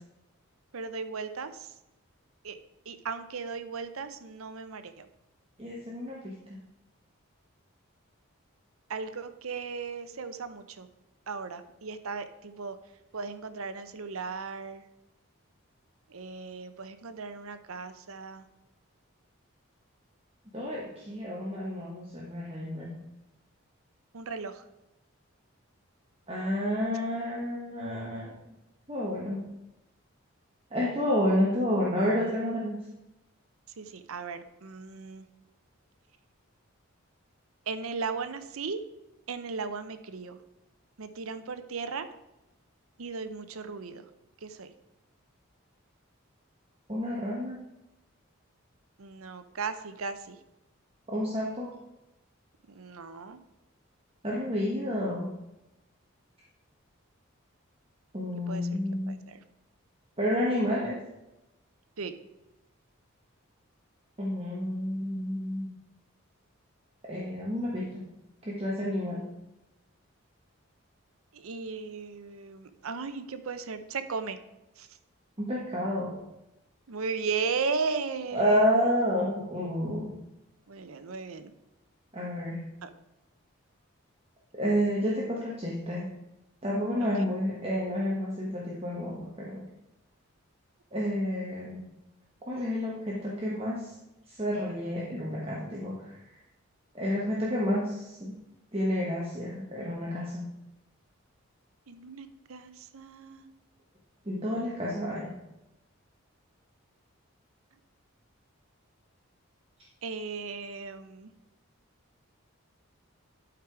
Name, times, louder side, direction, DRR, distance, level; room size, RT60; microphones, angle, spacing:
voice 1, 0.7-1.7 2.4-2.6 2.9-5.1 8.9-10.9 11.3-12.8 13.1-14.9 16.1-18.5 24.1-24.6 33.8-35.3 37.7-38.8 39.3-40.4 41.0-42.1 43.0-44.0 44.4-44.7 49.0-50.4 52.7-53.4 58.5-58.7 59.1-59.4 62.0-62.1 71.3-74.4 74.8-74.9 76.9-78.8 80.7-81.5 82.8-82.9 87.0-87.1 101.9-103.5 110.0-111.3, right 5 dB, 80° right, 11 dB, 0.7 m, -36 dB
voice 2, 5.6-6.6 20.5-23.0 26.3-28.4 28.9-29.4 30.7-32.8 46.9-47.6 51.1-51.7 54.2-55.3 58.1-59.2 60.2-61.0 64.2-65.7 67.1-68.0 68.4-69.2 75.4-76.1 78.3-80.1 82.1-82.6 84.6-86.1 86.6-89.6 90.9-91.8 92.5-93.9 94.3-96.3 96.9-98.3 98.7-100.4 104.2-105.3, equal, 25° right, -4 dB, 1.3 m, -30 dB
12.0 x 4.8 x 4.7 m, 0.95 s
head